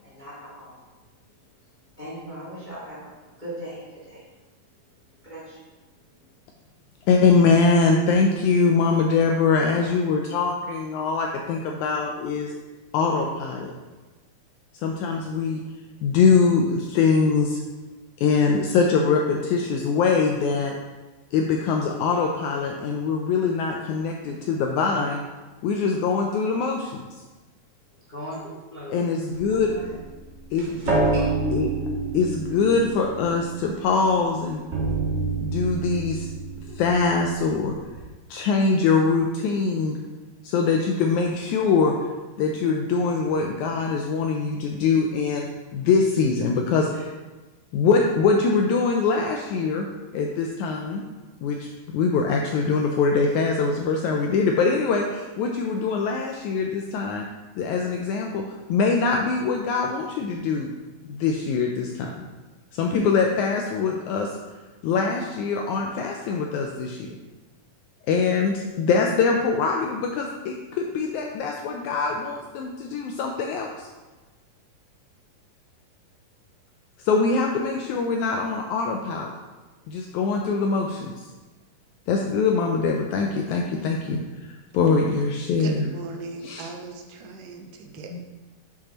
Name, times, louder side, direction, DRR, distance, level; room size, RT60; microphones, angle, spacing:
voice 1, 0.0-0.8 2.0-4.2 5.2-5.6 6.0-6.1 28.1-28.9 29.5-30.0 30.6-31.3, equal, 20° left, -8 dB, 1.6 m, -38 dB
voice 2, 7.1-12.5 12.9-13.7 14.7-15.6 16.0-17.6 18.2-20.7 21.3-25.2 25.6-27.0 28.9-29.7 30.5-30.7 31.5-34.6 35.4-36.3 36.6-37.8 38.3-40.0 40.4-42.0 42.4-47.1 47.7-49.9 50.1-51.0 51.4-57.3 57.6-58.4 58.7-60.7 61.0-62.1 62.7-64.4 64.8-67.2 68.1-73.9 77.0-79.3 79.9-81.2 82.1-85.9 86.4-86.7 88.1-88.2, left 4 dB, 80° left, 2 dB, 1.7 m, -23 dB
sound 1, 29.3-34.2 34.7-38.0, right 3 dB, 40° right, 1.0 m, -28 dB
voice 3, 85.6-88.2, right 4 dB, 85° right, 3 dB, 2.3 m, -38 dB
8.8 x 6.0 x 3.0 m, 1.2 s
omnidirectional pair, 3.9 m